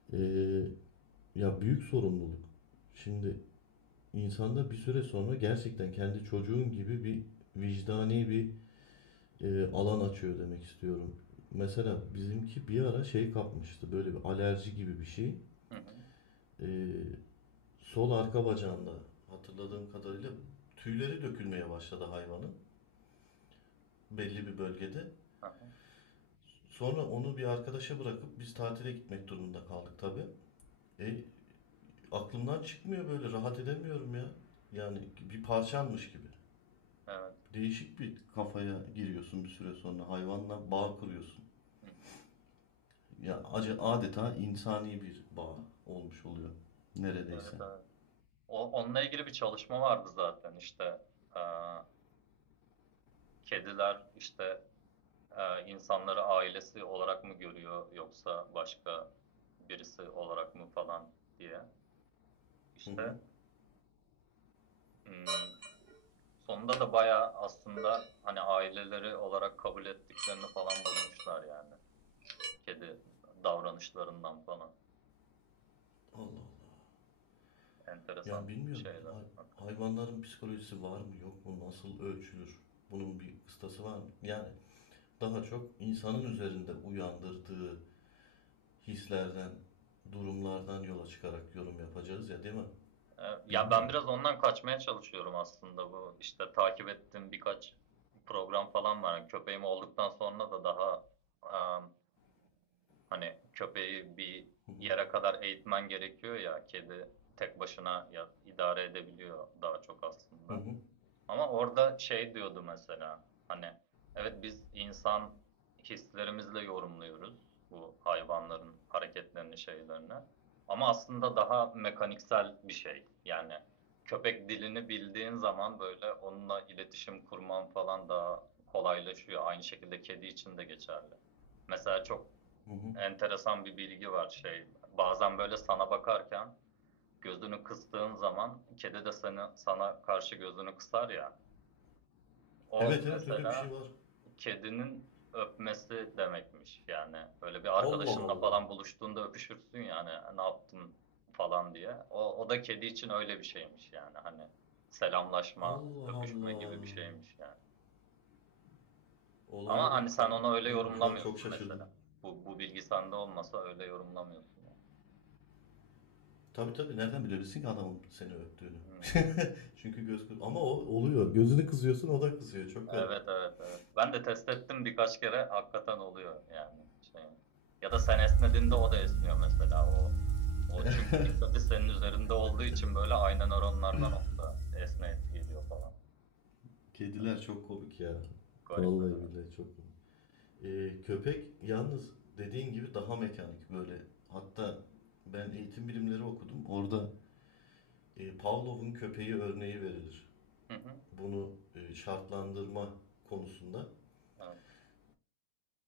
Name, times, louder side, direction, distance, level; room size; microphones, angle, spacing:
voice 1, 0.1-0.7 1.4-2.4 2.9-3.4 4.1-7.3 7.5-8.5 8.9-9.0 9.4-11.1 11.5-15.4 16.6-17.2 17.8-19.0 19.3-20.5 20.8-22.6 24.1-25.1 25.9-26.0 26.7-30.3 31.0-31.3 32.1-34.4 34.7-36.3 37.5-41.4 42.0-42.2 43.2-46.5 47.0-47.5 62.9-63.2 76.1-76.5 78.3-78.8 79.1-79.3 79.6-82.6 82.9-84.5 85.2-87.8 88.8-89.6 90.1-92.7 93.5-93.8 104.7-104.9 110.5-110.8 132.7-133.0 142.8-143.9 147.8-148.6 155.6-157.0 159.5-160.3 160.7-161.8 166.5-173.2 173.6-173.8 178.7-178.8 180.8-181.4 183.9-184.2 186.9-188.3 188.8-189.7 190.6-192.1 192.4-194.8 195.3-197.1 198.2-200.2 201.1-202.9 203.3-203.9, left 8 dB, 75° left, 0.9 m, -37 dB
voice 2, 15.7-16.0 25.4-25.7 37.1-37.3 41.8-42.1 47.3-47.8 48.5-51.0 51.3-51.8 53.5-54.6 55.3-59.1 59.6-61.1 61.4-61.7 62.8-63.1 65.1-65.5 66.5-69.9 70.3-71.8 72.7-73.0 73.3-74.7 77.9-78.5 78.7-79.1 93.2-97.7 98.3-101.0 101.4-101.9 103.1-104.5 104.8-107.1 107.4-110.6 111.3-113.2 113.5-113.7 114.1-115.4 115.8-117.4 117.7-120.2 120.7-123.6 124.1-128.4 128.7-131.2 131.7-132.2 132.9-136.5 137.2-141.3 142.7-143.7 144.4-145.0 145.3-150.9 151.3-154.5 154.9-157.5 159.7-161.6 162.2-164.7 168.8-169.1 172.9-176.8 177.1-177.3 177.8-180.1 180.7-181.1 181.7-185.9 188.7-188.9 200.7-201.0 204.4-204.6, right 10 dB, 80° right, 1.4 m, -37 dB
sound 1, 65.3-65.9 66.7-66.8 67.8-68.3 69.6-69.7 70.1-71.3 72.2-72.5, right 5 dB, 60° right, 1.1 m, -39 dB
sound 2, 177.9-185.9, right 6 dB, 35° right, 1.3 m, -31 dB
3.7 x 3.0 x 4.0 m
omnidirectional pair, 2.3 m